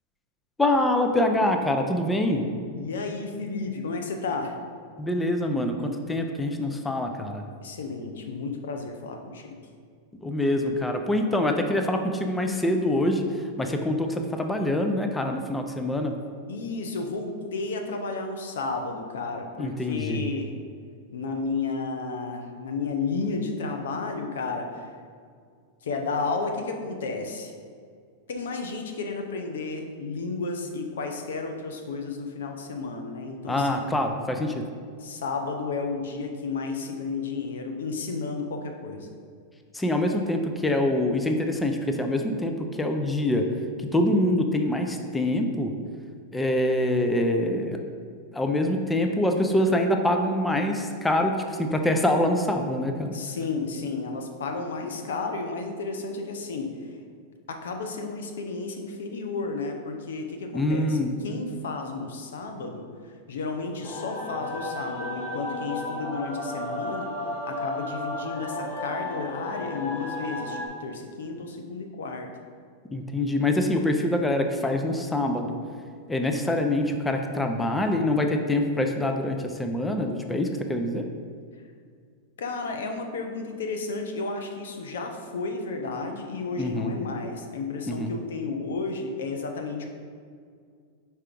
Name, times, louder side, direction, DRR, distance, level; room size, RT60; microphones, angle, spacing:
voice 1, 0.6-2.4 5.0-7.4 10.2-13.3 13.6-16.1 19.6-20.3 33.5-34.6 39.7-43.5 43.9-45.7 46.3-47.8 48.3-53.2 60.5-61.1 72.9-75.5 76.1-81.1 86.6-86.9 87.9-88.1, left 1 dB, 10° left, 4 dB, 0.5 m, -25 dB
voice 2, 2.7-4.6 7.6-9.6 16.5-20.5 21.1-24.9 25.8-27.5 28.3-33.8 35.0-39.1 53.1-56.7 57.5-67.1 67.5-72.3 82.4-89.9, left 4 dB, 85° left, 4 dB, 0.7 m, -32 dB
sound 1, 63.8-70.7, left 2 dB, 60° left, 1.1 m, -33 dB
4.7 x 4.4 x 5.2 m, 2.1 s
supercardioid pair, 135°, 0 cm